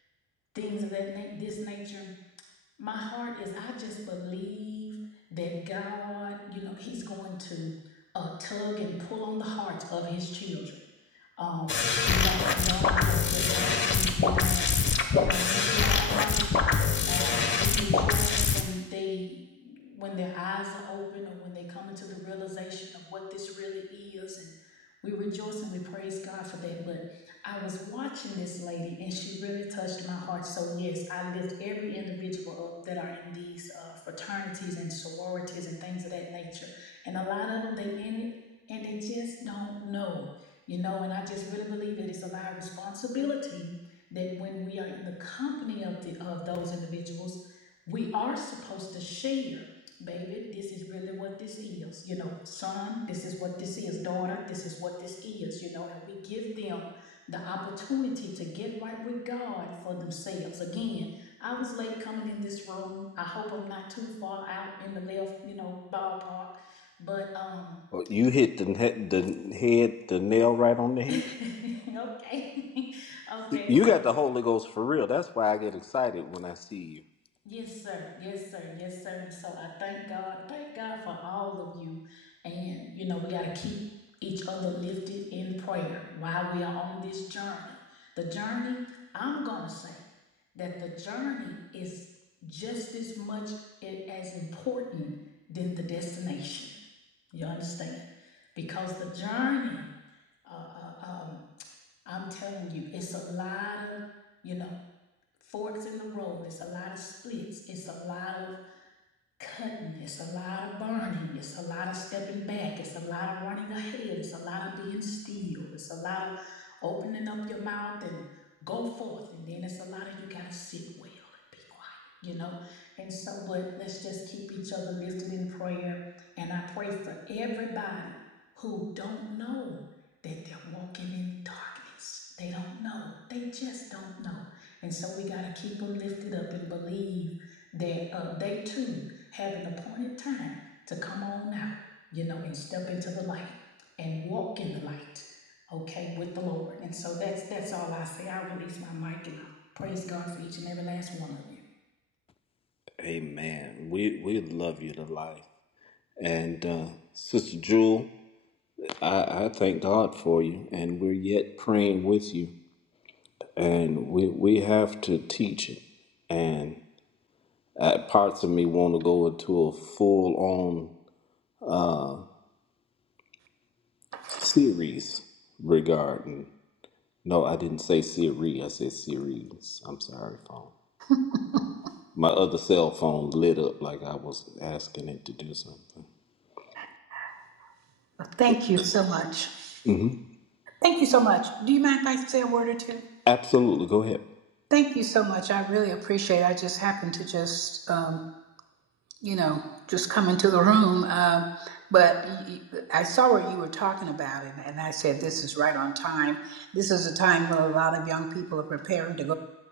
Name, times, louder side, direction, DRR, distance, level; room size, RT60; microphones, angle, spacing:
voice 1, 0.5-2.1 2.8-5.0 5.3-7.7 8.1-10.8 11.4-14.7 15.1-16.4 17.1-38.3 38.7-43.7 44.1-49.6 50.0-67.8 71.1-74.0 77.4-83.7 84.2-90.0 90.5-91.9 92.4-93.5 93.8-95.1 95.5-96.7 97.3-99.9 100.4-101.4 102.1-104.0 104.4-104.8 105.5-108.8 109.4-118.2 118.6-126.0 126.4-128.1 128.6-129.8 130.2-140.6 140.9-141.7 142.1-143.5 144.0-145.2 145.7-149.5 149.8-151.6, left 4 dB, 70° left, 0 dB, 2.7 m, -36 dB
sound 1, 11.7-18.6, left 6 dB, 35° left, 1.0 m, -25 dB
voice 2, 67.9-71.2 73.5-77.0 153.0-155.4 156.2-158.1 158.8-162.5 163.6-165.8 166.3-166.8 167.8-170.9 171.6-172.2 174.3-175.2 175.6-176.5 177.3-180.7 182.1-186.0 189.8-190.2 193.3-194.2, left 6 dB, 20° left, 14 dB, 0.3 m, -26 dB
voice 3, 174.1-174.5 181.1-181.6 186.8-187.4 188.4-189.8 190.8-193.0 194.7-198.2 199.2-199.6 199.9-209.3, right 8 dB, 55° right, 11 dB, 1.0 m, -25 dB
13.0 x 11.5 x 2.2 m, 1.0 s
supercardioid pair, 85°, 33 cm